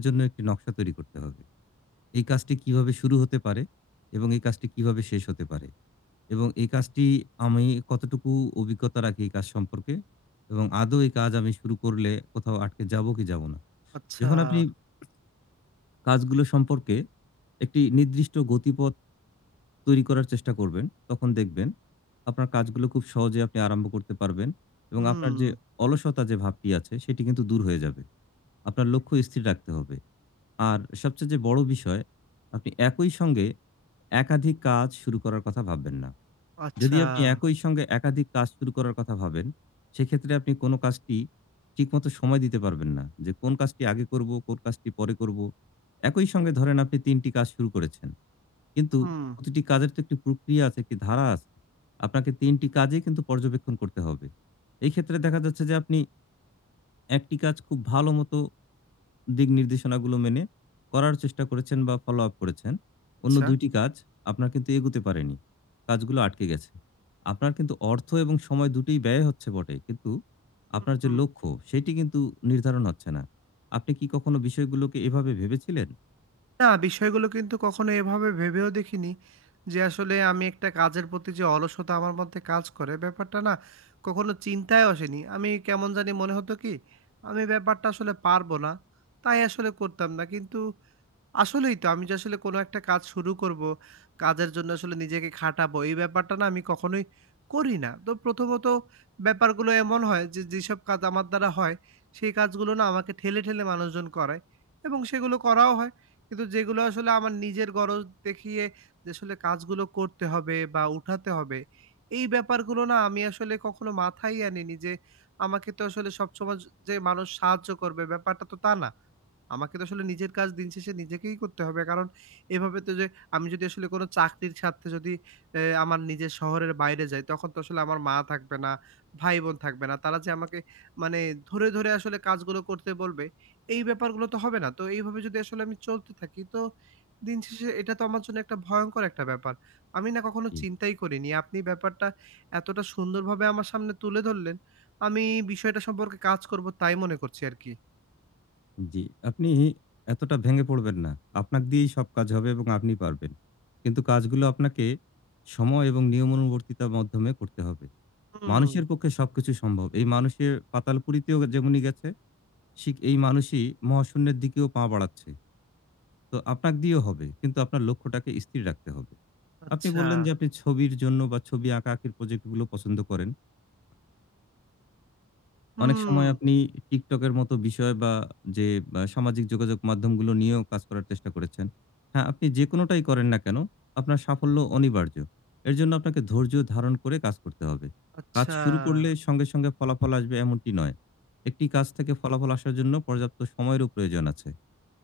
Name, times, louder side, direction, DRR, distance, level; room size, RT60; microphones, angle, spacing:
voice 1, 0.0-1.3 2.1-3.7 4.1-5.7 6.3-10.0 10.5-13.6 14.2-14.7 16.1-17.1 17.6-18.9 19.9-21.7 22.3-24.5 24.9-27.9 28.7-30.0 30.6-32.0 32.7-33.5 34.1-36.1 36.8-39.5 39.9-41.3 41.8-45.5 46.0-48.1 48.8-49.1 49.4-51.4 52.0-54.3 54.8-56.1 57.1-58.5 59.3-60.5 60.9-62.8 63.2-63.9 64.3-65.4 65.9-66.7 67.3-70.2 70.7-73.3 73.7-76.0 140.5-140.6 148.8-149.7 150.1-153.3 153.8-155.0 155.5-157.8 158.5-162.1 162.8-165.4 166.3-169.1 169.7-173.3 175.8-181.7 182.1-183.7 184.0-185.3 185.6-187.3 187.6-187.9 188.3-190.9 191.5-194.5, left 5 dB, 55° left, 0.4 m, -25 dB
voice 2, 14.1-14.6 25.0-25.6 36.6-37.4 49.0-49.4 63.4-63.5 71.0-71.2 76.6-79.2 79.7-83.8 84.0-86.8 87.2-88.8 89.2-90.7 91.3-97.1 97.5-98.9 99.2-101.8 102.2-104.4 104.8-105.9 106.3-108.7 109.0-111.6 112.1-115.0 115.4-118.9 119.5-122.1 122.5-128.8 129.1-130.6 131.0-133.3 133.7-136.0 136.4-136.7 137.2-139.6 139.9-144.6 145.0-147.8 158.4-158.8 169.6-170.3 175.8-176.4 188.3-189.0, right 6 dB, 60° right, 0.5 m, -27 dB
open air
head